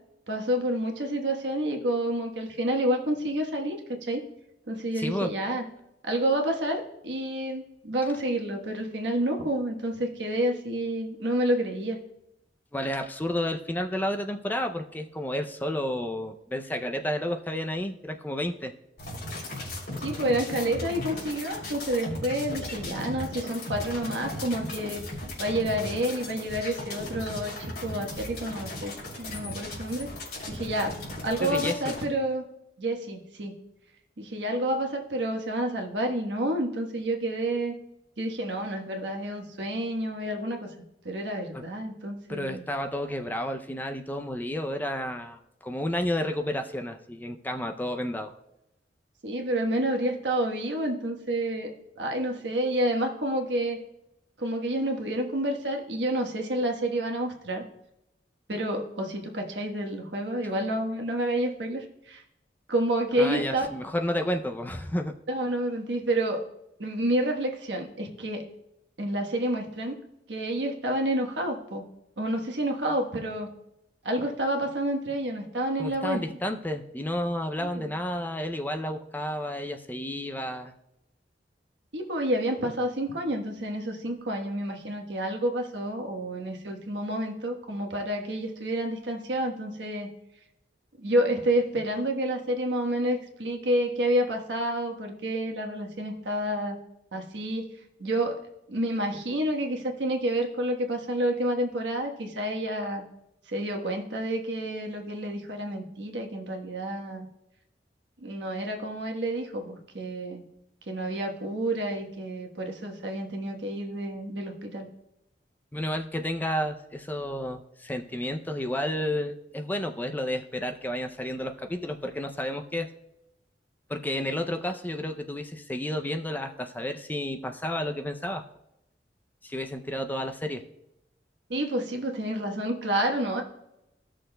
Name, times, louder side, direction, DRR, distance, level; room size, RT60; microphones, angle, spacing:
voice 1, 0.3-4.2 4.7-5.6 6.0-12.0 20.0-25.1 25.4-30.1 30.5-31.0 31.2-32.4 32.8-33.5 34.2-37.7 38.2-40.7 41.0-42.7 49.2-53.8 54.4-57.6 58.5-62.2 62.7-63.7 65.3-66.4 66.8-68.5 69.0-70.0 70.3-71.8 72.2-73.5 74.0-76.3 77.6-77.9 81.9-90.1 91.0-96.8 97.1-97.7 98.0-98.4 98.7-103.0 103.5-107.3 108.2-110.4 110.9-114.9 131.5-133.4, right 1 dB, 85° right, 2 dB, 1.2 m, -29 dB
voice 2, 5.0-5.3 12.7-18.7 31.4-31.9 41.5-41.6 42.3-48.3 63.2-65.1 75.8-80.7 115.7-122.9 123.9-128.4 129.4-130.6, left 1 dB, 10° left, 5 dB, 0.4 m, -31 dB
sound 1, 19.0-32.0, left 1 dB, 60° left, 3.0 m, -37 dB
15.5 x 6.3 x 2.2 m, 0.86 s
head